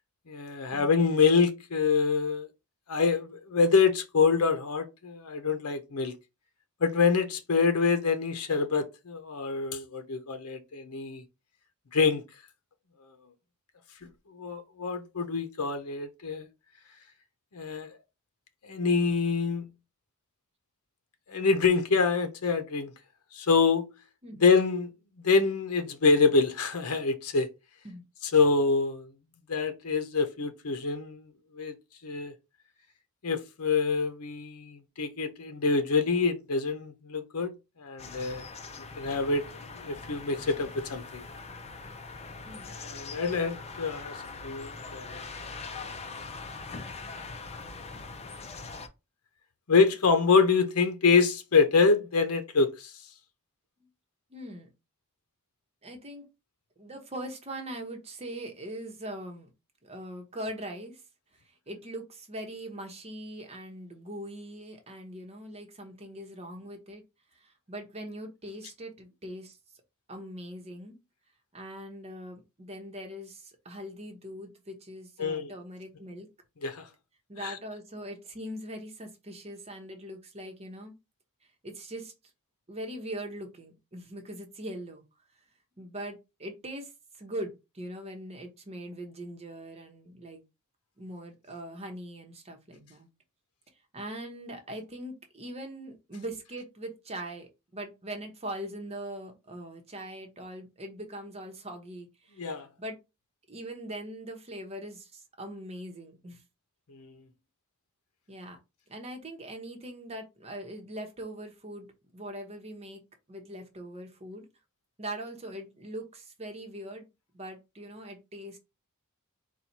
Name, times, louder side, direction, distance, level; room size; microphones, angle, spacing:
voice 1, 0.3-2.5 2.9-6.1 6.8-11.2 11.9-12.2 14.3-16.5 17.5-18.0 18.6-19.7 21.3-22.9 23.3-23.9 24.4-24.9 25.2-27.5 28.3-29.1 29.5-31.7 32.0-32.3 33.2-38.5 39.0-39.4 39.7-41.2 42.8-44.1 44.4-45.2 49.7-52.9 75.2-75.5 76.6-76.9 77.4-77.6 102.4-102.7 106.9-107.1, left 4 dB, 75° left, 0.7 m, -26 dB
Outside City Nature Ambience Sounds Birds & Cars, 38.0-48.9, left 4 dB, 30° left, 0.5 m, -42 dB
voice 2, 42.4-42.8 54.3-54.7 55.8-56.3 56.8-59.5 59.8-61.0 61.7-67.0 67.3-69.6 70.1-71.0 71.5-76.3 77.3-80.9 81.6-82.1 82.7-85.0 85.8-86.9 87.2-90.4 91.0-93.1 93.9-103.0 103.5-106.4 108.3-108.6 108.9-111.9 112.1-113.0 113.3-114.5 115.0-117.1 117.3-118.6, right 1 dB, 30° right, 1.0 m, -41 dB
4.2 x 2.3 x 4.3 m
head